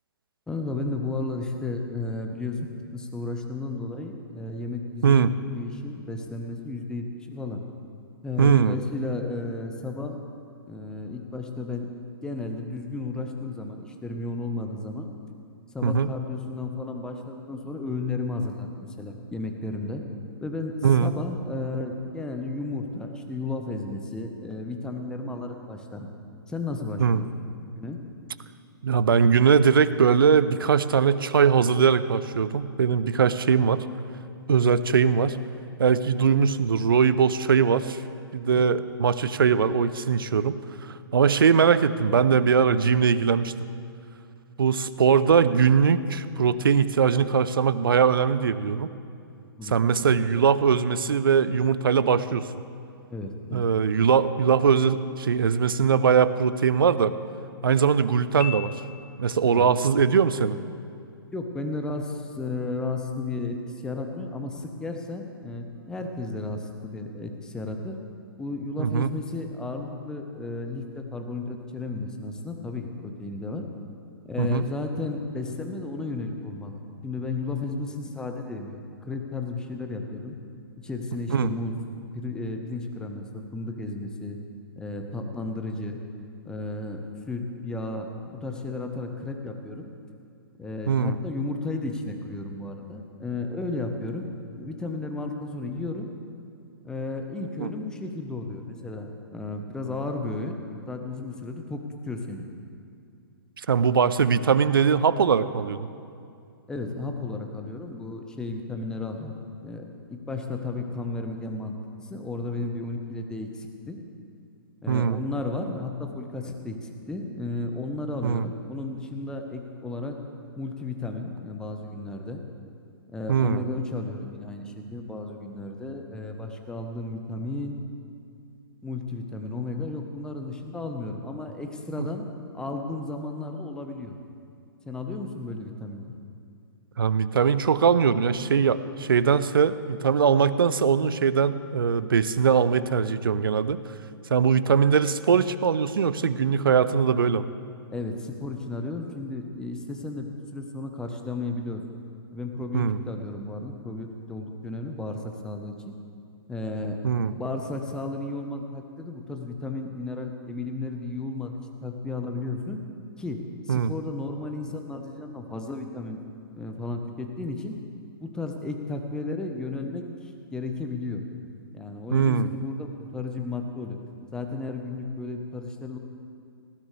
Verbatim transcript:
Kanka ben de bu aralar işte e, biliyorsun fitnessle uğraştığımdan dolayı e, yemek bizim Hı, bir işin beslenmesi yüzde yetmişi falan. E, hı, Dolayısıyla e, sabah e, ilk başta ben genelde düzgün uğraştığım zaman işlerim yoğun olmadığı zaman hı, sabah hı, kardiyosundan falan başladıktan sonra öğünlerimi hazırlarım mesela yemeklerimde. Ve ben hı. sabah e, genelde yumurta işte yulaf ezmesi e, vitaminlerimi alarak başlarım. Sen nasıl Hı. başlıyorsun güne? Ya ben güne direkt böyle birkaç tane çay hazırlayarak başlıyorum. Benim birkaç şeyim var. Özel çayım var. Belki duymuşsundur. Rooibos çayı var. Bir de matcha çayı var. O ikisini içiyorum. Ama şeyi merak ettim. Ben de bir ara gym'le ilgilenmiştim. Bu sporda günlük protein ihtiyacını karşılamak bayağı önemli diye biliyorum. Hı Sen hı. mesela yulaf özmesi ve yumurtayla başlıyorsun. Evet, Ee, evet. yulaf, yulaf özü, şey, ezmesinde bayağı protein var da aynı zamanda gluten de var. Mesela o Evet. rahatsız ediyor mu seni? Yok bende rahatsız, e, rahatsız bir etkisi yaratmıyor ama sık yersen e, herkeste rahatsız bir etkisi yaratır. Bu Hı yulaf hı. ezmesi ağırlıklı e, lif ve karbonhidrat içeren bir besin aslında. Tabii ki proteini de var. Hı E, hı. Zaten beslenme de ona yönelik olmalı. Şimdi ben yulaf ezmesini sade de yemiyorum. Krep tarzı bir şeyler yapıyorum. İçerisine işte Hı muz, pir- e, pirinç kreması, fındık ezmesi, e, tatlandırıcı, e, süt, yağ bu tarz şeyler atarak krep yapıyorum. Ee, hı. hatta yumurtayı da içine kırıyorum bu arada. Ee, öyle yapıyorum. Vitaminlerimi aldıktan sonra yiyorum. Ee, ilk Hı. öğünüm bu şekilde oluyor. Mesela e, biraz ağır bir öğün. Zaten uzun bir sürede tok tutuyor seni. Sen bu başta vitamin dediğin hap olarak mı alıyordun? Evet, hap olarak alıyorum. Bu şey vitaminleri alıyorum. Ee, ilk başta tabii kan vermek en mantıklısı. Orada benim bir on iki ile D eksikti. Ee, Hı onlar var. Hatta folik asit de eksikti. Ee, onları hı. alıyorum. Onun dışında ek olarak multivitamin e, bazı günlerde. Ee, Hı. omega üç alıyorum yine aynı şekilde bazı günlerde. Ee, başka aldığım vitamin, multivitamin, omega yok. Bunların dışında almıyorum. Ama ekstradan aldığım zamanlarda olabiliyor. Sen alıyor musun böyle vitaminler? Ben vitamin çok almıyorum ya şey ya, şeydense vitamin almaktansa onu şeyden e, besinden almayı tercih ediyorum genelde. Sen bu vitaminleri spor için mi alıyorsun yoksa günlük hayatında da böyle mi? Evet, spor için arıyorum. Şimdi e, istesen de bir süre sonra karşılamayabiliyorsun. Ben probiyotik de Hı alıyorum bu arada. Probiyotik de oldukça önemli bağırsak sağlığı için. Ee, hı. Bağırsak sağlığın iyi olmadığı takdirde bu tarz vitamin, mineral emilimleri de iyi olmadığı için takviye alabiliyorsun. Ki Hı. sporda normal insanın alacağından fazla vitamin e, falan tükettiğin için bu tarz ek takviyelere yönelmek gerekebiliyor. Yani o yüzden Hı. seni burada kurtarıcı bir madde oluyor. Zaten her günlük böyle bu tarz işlerle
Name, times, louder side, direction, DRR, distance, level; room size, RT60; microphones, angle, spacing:
voice 1, 0.5-5.2 5.6-7.6 8.2-10.2 10.7-11.9 12.2-15.1 15.7-20.0 20.4-26.1 26.5-27.2 27.8-28.0 38.5-38.7 49.6-49.9 53.1-53.6 59.4-59.7 61.3-63.6 63.8-67.9 68.4-73.6 74.3-78.8 79.1-80.4 80.8-81.8 82.1-84.4 84.8-86.0 86.4-89.9 90.6-94.3 94.5-96.1 96.8-100.6 100.9-101.8 102.1-102.5 106.7-109.3 109.6-114.0 114.8-120.2 120.6-122.4 123.1-127.8 128.8-132.3 132.5-134.2 134.9-136.1 147.9-151.8 152.3-155.9 156.5-157.0 157.3-161.5 161.8-162.8 163.2-163.4 163.6-166.2 166.5-167.7 168.2-170.0 170.5-171.2 171.7-174.0 174.3-176.0, left 2 dB, 5° left, 4 dB, 1.1 m, -33 dB
voice 2, 8.4-8.8 15.8-16.1 20.8-21.1 27.0-27.2 28.8-33.8 34.5-35.4 35.8-38.0 38.3-43.5 44.6-48.9 49.6-52.5 53.5-57.1 57.6-58.7 59.2-60.6 68.8-69.1 74.4-74.6 81.3-81.5 90.9-91.2 97.6-97.7 103.6-105.9 114.9-115.2 118.2-118.5 123.3-123.6 132.0-132.1 137.0-143.8 144.3-147.5 152.7-153.0 157.0-157.3 163.7-163.9 172.1-172.5, right 6 dB, 65° right, 15 dB, 0.6 m, -21 dB
Piano, 58.4-59.5, left 14 dB, 40° left, 0.4 m, -38 dB
19.5 x 15.5 x 3.4 m, 2.4 s
figure-of-eight pair, 125°, 13 cm